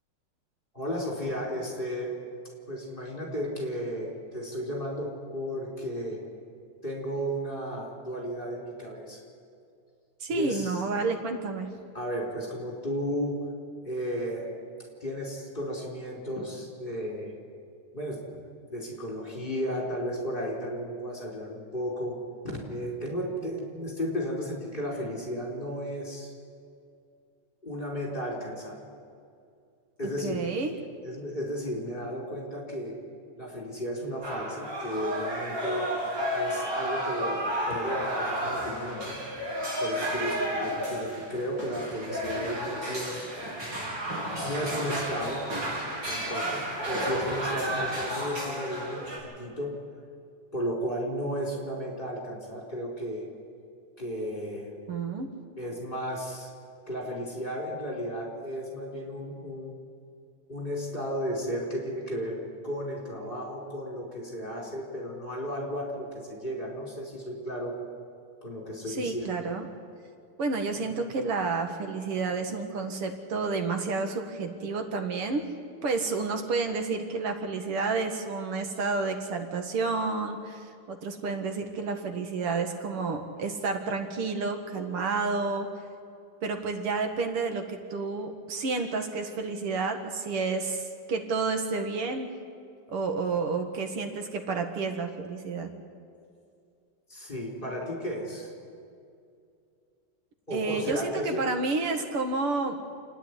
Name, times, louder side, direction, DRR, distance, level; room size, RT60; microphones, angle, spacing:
voice 1, 0.7-2.1 2.7-6.2 6.8-9.2 10.3-10.8 11.9-13.4 13.8-14.5 15.0-17.3 17.9-18.2 18.7-26.3 27.6-28.8 30.0-30.5 31.0-33.0 33.4-35.9 36.3-39.2 39.8-43.2 44.4-45.5 46.1-49.7 50.5-53.2 54.0-54.8 55.6-56.5 56.9-59.7 60.5-67.8 68.4-69.4 97.1-98.5 100.5-101.5, equal, 20° left, -2 dB, 4.9 m, -34 dB
voice 2, 10.2-11.7 30.2-30.7 54.9-55.3 68.9-69.7 70.4-75.4 75.8-85.7 86.4-92.3 92.9-95.7 100.5-102.8, right 4 dB, 85° right, 5 dB, 2.6 m, -30 dB
sound 1, 34.2-49.2, equal, 55° right, 5.2 m, -32 dB
28.5 x 10.0 x 9.9 m, 2.4 s
omnidirectional pair, 2.4 m